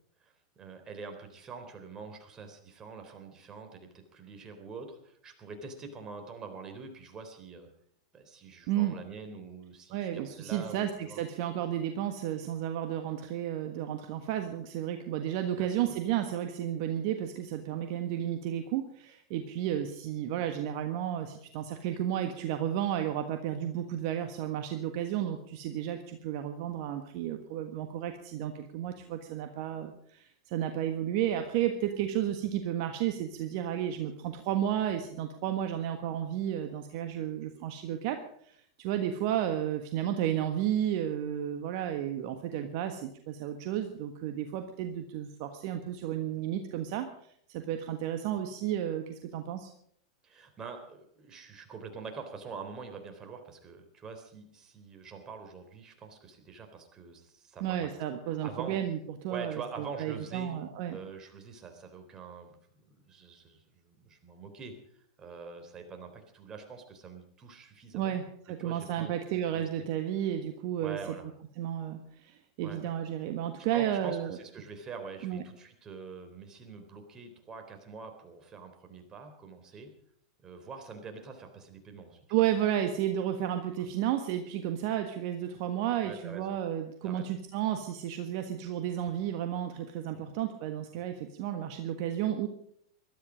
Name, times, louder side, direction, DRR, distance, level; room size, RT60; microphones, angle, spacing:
voice 1, 0.2-7.7 8.1-11.2 15.6-16.0 50.2-57.9 58.3-58.8 59.3-60.6 60.9-68.2 68.5-69.7 70.8-71.3 72.6-72.8 73.7-79.9 80.4-82.2 83.8-83.9 86.0-86.6 87.0-87.4 90.1-90.4 90.9-91.1, right 5 dB, 25° right, 5 dB, 3.7 m, -45 dB
voice 2, 9.9-38.2 38.4-47.1 47.5-49.7 57.6-61.0 67.9-71.2 71.6-74.4 75.2-75.4 82.3-92.5, right 11 dB, 50° right, 6 dB, 1.5 m, -32 dB
21.0 x 13.0 x 5.1 m, 0.67 s
figure-of-eight pair, 95°, 3 cm